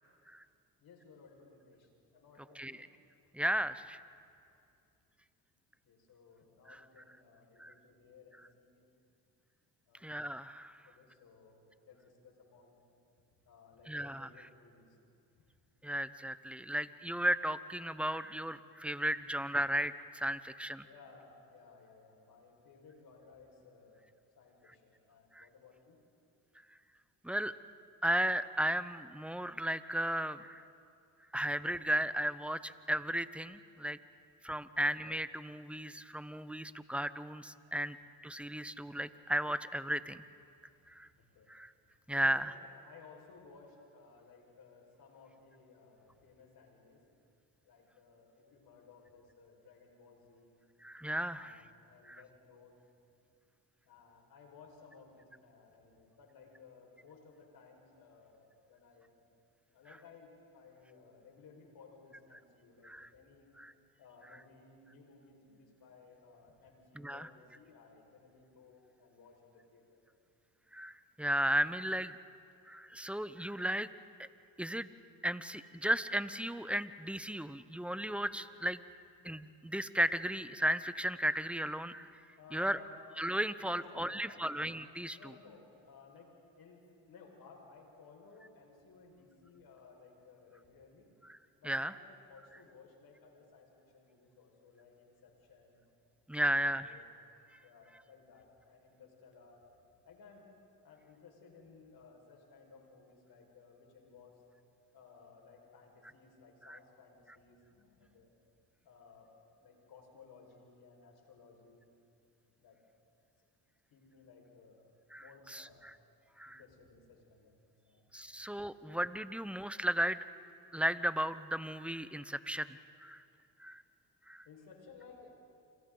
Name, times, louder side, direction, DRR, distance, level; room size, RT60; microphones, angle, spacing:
voice 1, 0.8-2.9 5.9-8.8 9.9-10.1 10.8-12.8 13.5-15.0 20.8-24.1 24.4-26.0 34.6-34.8 41.2-41.5 42.1-47.0 47.6-50.6 51.2-52.7 53.9-59.3 59.7-63.5 64.0-70.0 82.4-83.0 83.6-84.5 85.1-86.3 86.6-86.8 87.1-91.1 91.6-95.8 96.3-97.1 97.6-99.6 100.1-100.4 100.8-104.4 104.9-108.3 108.8-109.3 109.6-111.9 112.6-112.8 113.9-115.8 116.4-118.1 124.5-125.3, left 4 dB, 65° left, 1 dB, 5.3 m, -59 dB
voice 2, 3.3-4.0 6.7-6.8 7.6-7.7 10.0-10.8 13.9-14.5 15.8-20.9 25.3-25.5 27.2-27.5 28.0-30.6 31.3-34.0 34.4-38.0 38.2-40.2 40.9-41.1 41.5-41.7 42.1-42.5 50.8-51.6 52.1-52.2 62.8-63.1 63.6-63.7 66.9-67.3 70.7-72.2 72.7-73.9 74.2-74.3 74.6-74.9 75.2-78.8 79.2-82.1 82.5-82.8 83.2-85.3 91.3-91.4 91.6-91.9 96.3-96.9 97.5-97.6 106.6-106.8 115.1-115.9 116.4-116.6 118.1-120.2 120.7-123.2 123.6-123.8 124.3-124.5, right 1 dB, 5° right, 14 dB, 0.8 m, -35 dB
28.5 x 27.0 x 3.9 m, 2.5 s
supercardioid pair, 65°, 39 cm